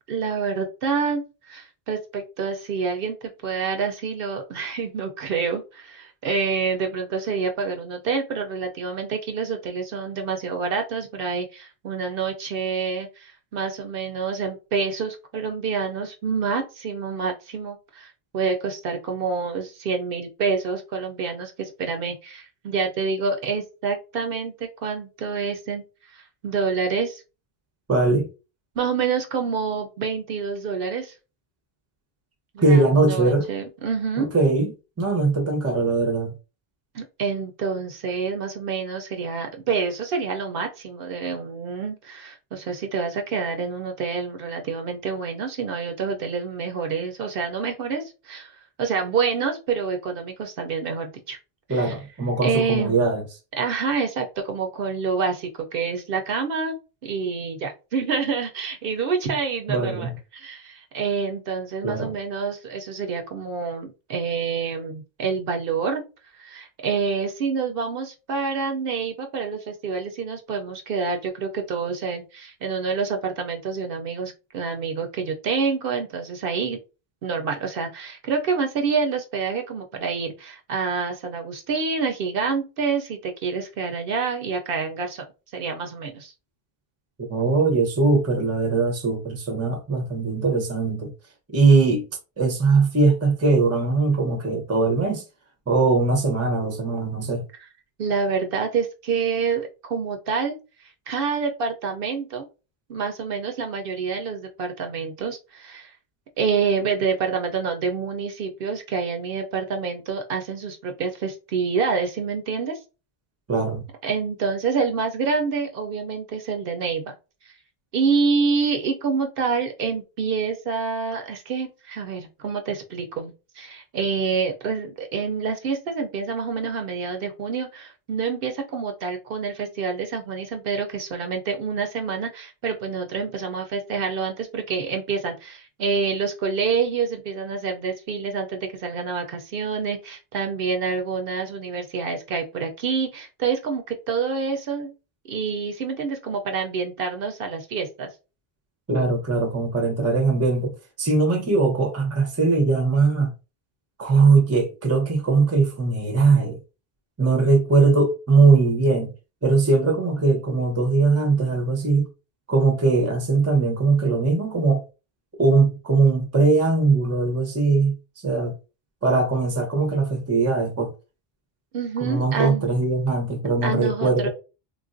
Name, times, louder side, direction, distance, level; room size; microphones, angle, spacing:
voice 1, 0.1-3.2 3.4-24.5 24.8-27.2 28.8-31.1 32.5-34.3 36.9-51.4 51.7-51.9 52.4-53.0 53.6-56.8 57.0-66.0 66.3-76.8 77.2-85.2 85.5-86.3 98.0-102.5 102.9-105.9 106.4-112.8 114.0-117.1 117.4-117.5 117.9-144.9 145.3-148.1 171.7-172.6 173.6-174.3, right 5 dB, 65° right, 0.7 m, -27 dB
voice 2, 27.9-28.3 32.6-33.5 34.2-36.3 51.7-53.2 59.7-60.2 61.8-62.1 87.3-91.1 91.5-92.1 92.4-95.2 95.7-97.4 113.5-113.9 148.9-150.7 151.0-153.3 154.0-156.6 157.2-159.1 159.4-162.1 162.5-164.8 165.4-168.5 169.0-170.9 172.0-174.3, right 3 dB, 20° right, 0.5 m, -20 dB
3.4 x 2.3 x 2.5 m
omnidirectional pair, 1.0 m